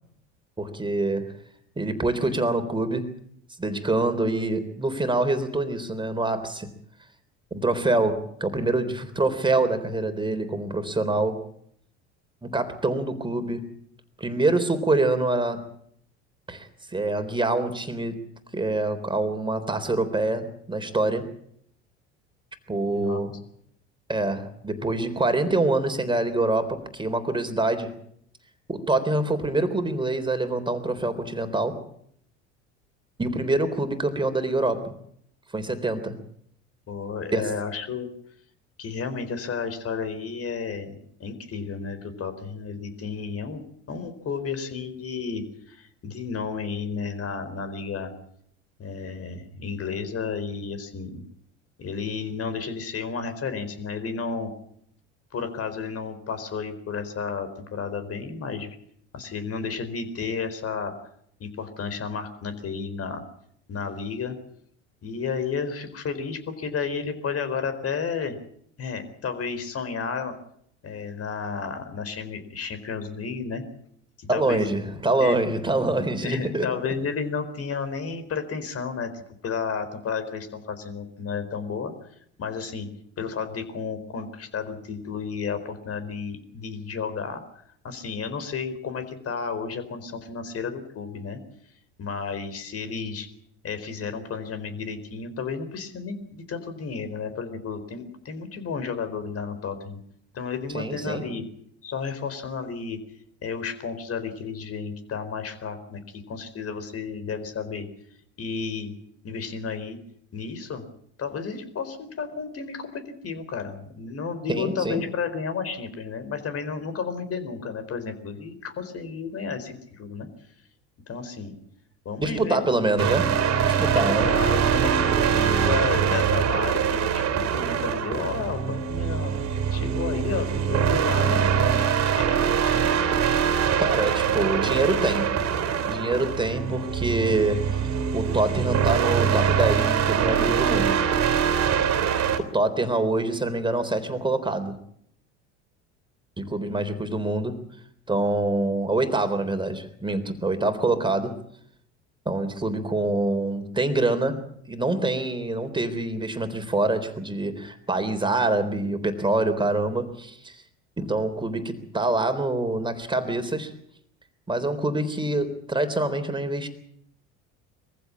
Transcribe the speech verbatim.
porque ele pôde continuar no clube, se dedicando e no final resultou nisso, né? No ápice. Um troféu, que é o primeiro de- troféu da carreira dele como profissional, um capitão do clube, primeiro sul-coreano a, é, a guiar um time é, a uma taça europeia na história. Tipo, Nossa. depois de quarenta e um anos sem ganhar a Liga Europa, porque uma curiosidade, o Tottenham foi o primeiro clube inglês a levantar um troféu continental e o primeiro clube campeão da Liga Europa, que foi em setenta. Pô, é, Yes. acho que realmente essa história aí é, é incrível, né? Do Tottenham. Ele tem, é um, é um clube assim de, de nome aí, né? Na, na liga é, inglesa e assim, ele não deixa de ser uma referência, né? Ele não, por acaso, ele não passou aí por essa temporada bem, mas assim, ele não deixa de ter essa importância marcante aí na, na liga. E aí eu fico feliz porque daí ele pode agora até é, talvez sonhar é, na, na Cham- Champions League, né? Que Tá talvez longe, tá longe, ele, tá longe. talvez eles não tinham nem pretensão, né? Tipo, pela temporada que eles estão fazendo que não é tão boa, mas assim, pelo fato de ter con- conquistado o título e a oportunidade de, de jogar, assim, eu não sei como é que tá hoje a condição financeira do clube, né? Mas se eles eh, fizeram um planejamento direitinho, talvez não precise nem de tanto dinheiro, né? Por exemplo, tem, tem muitos bons jogadores lá no Tottenham. Então ele Sim, mantendo sim. ali, só reforçando ali é, os pontos ali que eles veem que está mais fraco, né? Que com certeza você deve saber. E investindo aí nisso, talvez eles possam entrar com um time competitivo, cara. Não digo Sim, talvez para sim. ganhar uma Champions, né? Mas também não, nunca vão vender nunca, né? Por exemplo, ele conseguiu ganhar esse título, né? Então, assim, vamos Disputar ver. pelo menos, né? Disputar, né? Sua idade aí, tipo, como ele deu, ah, o Tottenham chegou aí, ó, Cara, tipo, dinheiro tem. Dinheiro tem porque o Tottenham tá no top dez de Premier League do mundo. O Tottenham hoje, se não me engano, é o sétimo colocado de clubes mais ricos do mundo. Então, é o oitavo, na verdade. Minto, é o oitavo colocado. Então, de clube com tem grana e não tem, não teve investimento de fora, tipo de país árabe, o petróleo, caramba. Então, é um clube que tá lá no, nas cabeças, mas é um clube que tradicionalmente não investe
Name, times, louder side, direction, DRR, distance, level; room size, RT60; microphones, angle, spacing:
voice 1, 0.6-1.3 1.8-3.1 3.6-6.7 7.5-11.4 12.4-13.6 14.2-15.7 16.5-18.2 18.5-21.3 22.7-23.3 24.1-27.9 28.7-31.8 33.2-34.9 35.5-36.2 37.3-37.5 74.3-76.7 100.7-101.3 114.5-115.0 122.2-124.3 133.8-135.3 135.9-141.0 142.5-144.7 146.4-147.6 148.1-151.4 152.3-154.4 154.7-160.6 161.0-163.7 164.5-166.7, right 2 dB, 15° right, 8 dB, 3.7 m, -25 dB
voice 2, 22.9-23.3 36.9-38.1 38.8-43.6 43.9-48.1 48.8-51.2 51.8-54.5 55.3-58.8 59.1-61.1 61.4-63.2 63.7-64.3 65.0-68.4 68.8-70.3 70.8-73.6 74.2-74.7 75.2-75.5 76.2-82.9 83.2-87.4 87.8-91.4 92.0-93.3 93.6-100.0 100.3-101.5 101.8-103.0 103.4-107.9 108.4-108.9 109.2-110.0 110.3-110.9 111.2-120.3 121.1-121.6 122.0-123.0 124.2-129.3 129.7-132.3 132.6-133.0, left 5 dB, 40° left, 10 dB, 4.4 m, -32 dB
sound 1, 123.0-142.4, right 8 dB, 50° right, 3.2 m, -23 dB
22.5 x 15.0 x 8.6 m, 0.68 s
hypercardioid pair, 80°, 35 cm